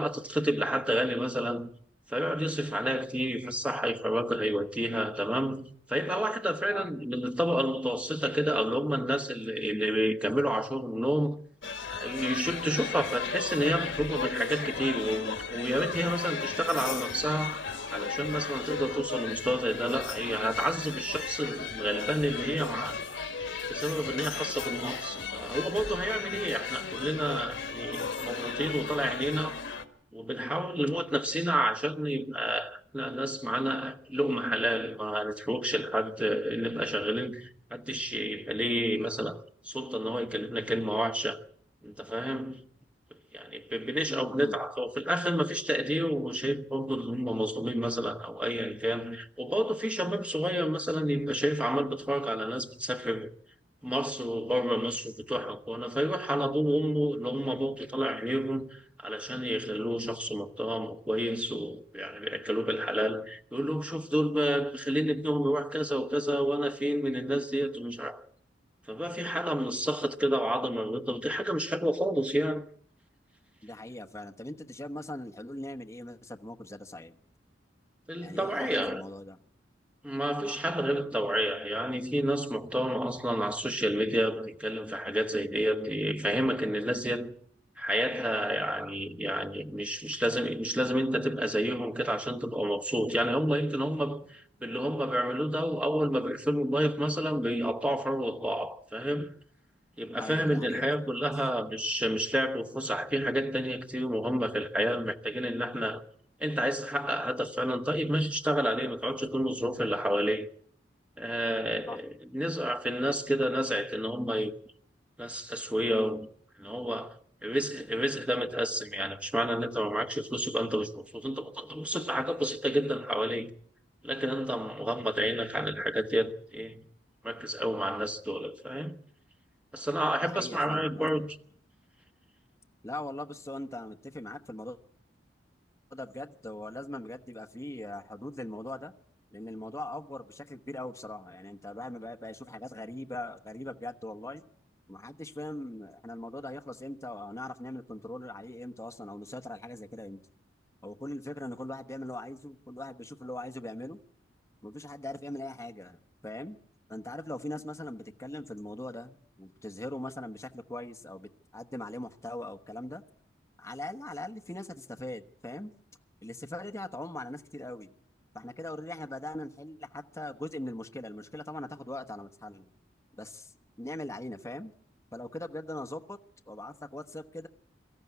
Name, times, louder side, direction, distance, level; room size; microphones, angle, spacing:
voice 1, 0.0-1.7 2.1-11.4 11.9-17.6 17.9-23.0 23.7-29.6 30.1-39.4 39.6-41.4 41.8-42.6 43.3-53.3 53.8-68.2 68.9-72.6 78.1-79.0 80.0-87.3 87.8-99.3 100.0-106.0 106.4-110.5 111.2-114.5 115.2-116.3 116.6-117.1 117.4-123.5 124.0-126.8 127.2-129.0 129.7-131.3, equal, 5° right, 1.3 m, -30 dB
Irish Pub Ambience, 11.6-29.8, left 5 dB, 80° left, 1.7 m, -35 dB
voice 2, 44.1-44.6 73.6-77.2 78.2-79.4 100.2-101.1 111.9-112.0 130.2-131.3 132.8-134.8 135.9-138.9 139.3-144.4 144.9-150.2 150.8-154.0 154.6-156.6 156.9-163.0 163.6-165.7 166.2-167.9 168.3-172.7 173.1-173.5 173.8-174.7 175.1-176.2 176.5-177.5, left 1 dB, 15° left, 1.1 m, -40 dB
23.5 x 14.0 x 9.5 m
head